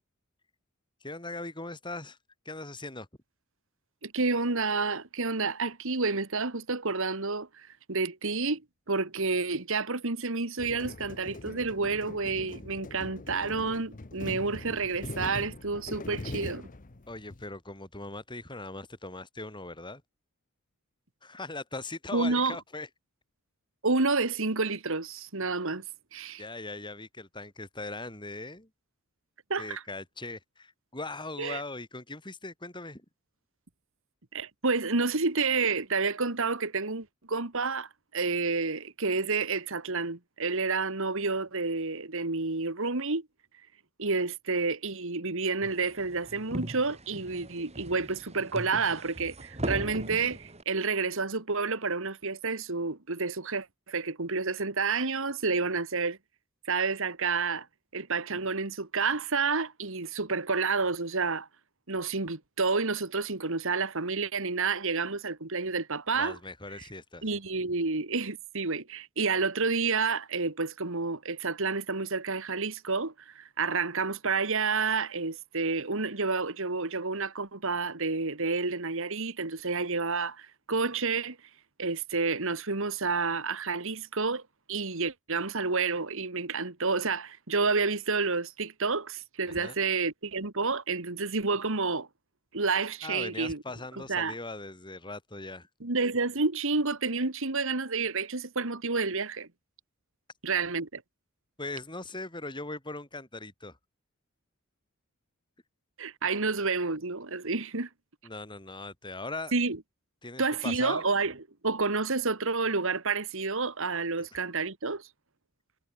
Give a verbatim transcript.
¿Qué onda, Gaby? ¿Cómo estás? ¿Qué andas haciendo? ¿Qué onda? ¿Qué onda? Aquí, güey, me estaba justo acordando de ti porque ya por fin se me hizo ir a los cantaritos del Güero, güey. Me encantaron, me urge regresar, estuvo súper chido. Oye, pero como tu mamá te dijo, nada más te tomaste uno, ¿verdad? ¿A la tacita o al Uno, café? uno de cinco litros, nada más. Ya, ya, ya vi que el tanque está grande, ¿eh? Te caché. Guau, guau. ¿Y con quién fuiste? Cuéntame. Pues no sé si te, te había contado que tengo un compa eh, que es de Etzatlán. Él era novio de, de mi roomie. Y este, y viví en el D F desde hace mucho y, y güey, pues súper colada, porque realmente él regresó a su pueblo para una fiesta de su, pues, de su jefe que cumplió sesenta años, le iban a hacer, ¿sabes? Acá el pachangón en su casa y súper colados, o sea, nos invitó y nosotros sin conocer a la familia ni nada, llegamos al cumpleaños del Las papá mejores fiestas. y sí, güey. Y al otro día, eh, pues como Etzatlán está muy cerca de Jalisco, arrancamos para allá, este, un, llevó, llevó, llegó una compa de, de él de Nayarit, entonces ella llevaba coche, este, nos fuimos a, a Jalisco y llegamos al Güero y me encantó, o sea, yo había visto los TikToks desde Ajá. hace tiempo, entonces sí fue como life Ah, venías changing, o pasando sea, saliva desde rato ya. desde hace un chingo, tenía un chingo de ganas de ir. De hecho, ese fue el motivo del viaje, realmente. Pues no sé, pero yo voy por un cantarito. Ahí nos vemos, ¿no? Así. No, no, no. Te, ahora Sí. ¿Tú tienes que has ido pasar. o, hay, o conoces otro lugar parecido a los Cantaritos?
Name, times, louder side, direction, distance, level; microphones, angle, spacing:
voice 1, 1.0-2.2 2.4-3.1 17.1-20.0 21.2-22.9 26.4-28.7 29.6-33.0 66.1-67.3 89.5-89.7 93.0-95.7 101.6-103.8 108.2-109.5 110.2-111.0 114.3-114.4, left 2 dB, 20° left, 6.0 m, -40 dB
voice 2, 4.0-16.7 22.1-22.6 23.8-25.9 26.1-26.4 29.5-29.8 31.4-31.6 34.3-43.3 44.0-56.2 56.6-57.7 57.9-61.5 61.9-66.4 66.7-66.9 67.2-81.5 81.8-92.1 92.5-93.6 93.9-94.4 95.8-99.5 100.4-101.0 106.0-107.9 109.5-109.8 110.4-115.1, right 4 dB, 65° right, 2.1 m, -30 dB
sound 1, 10.6-17.5, left 2 dB, 40° left, 0.9 m, -42 dB
sound 2, 45.6-50.6, right 1 dB, 30° right, 4.7 m, -39 dB
head